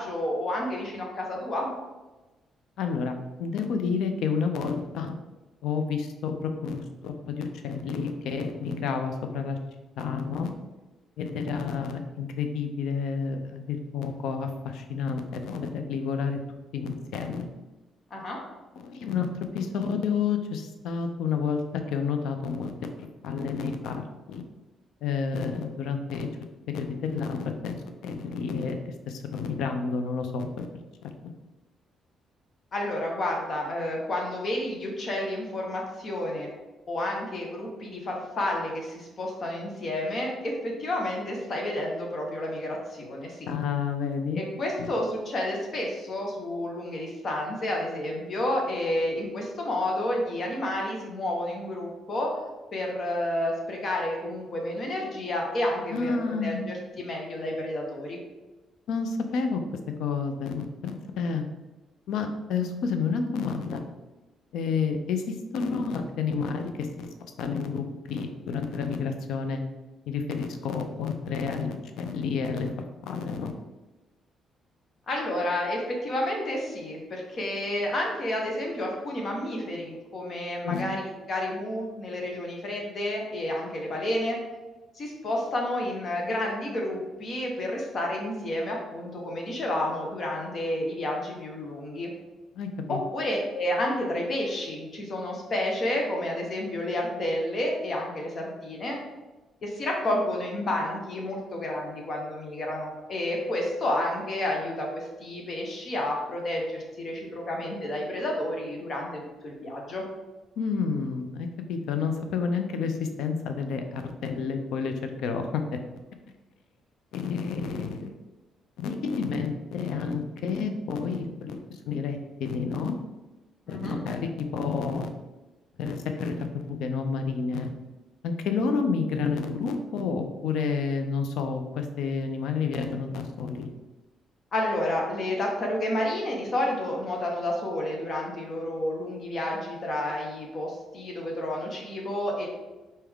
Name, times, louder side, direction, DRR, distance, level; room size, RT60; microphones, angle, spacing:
voice 1, 0.0-1.7 18.1-18.4 32.7-36.5 36.9-43.5 44.3-52.3 52.7-58.2 75.1-84.4 84.9-92.1 92.9-99.0 99.6-110.0 123.7-124.0 134.5-142.5, left 1 dB, 50° left, 0 dB, 1.2 m, -30 dB
voice 2, 2.8-5.1 5.6-9.6 10.0-10.5 11.2-16.4 16.7-17.5 18.8-19.3 19.5-24.0 24.3-24.4 25.0-26.3 26.7-28.8 29.1-30.7 43.5-44.4 44.8-44.9 55.9-56.6 58.9-59.6 60.0-61.4 62.1-63.8 64.5-67.1 67.4-69.6 70.1-73.5 80.6-80.9 92.5-93.0 110.6-116.0 117.1-118.1 118.8-121.6 121.8-123.0 123.7-125.1 125.8-127.7 128.2-133.7, left 5 dB, 80° left, 6 dB, 0.5 m, -30 dB
4.2 x 3.5 x 3.5 m, 1.1 s
cardioid pair, 90°, 0 cm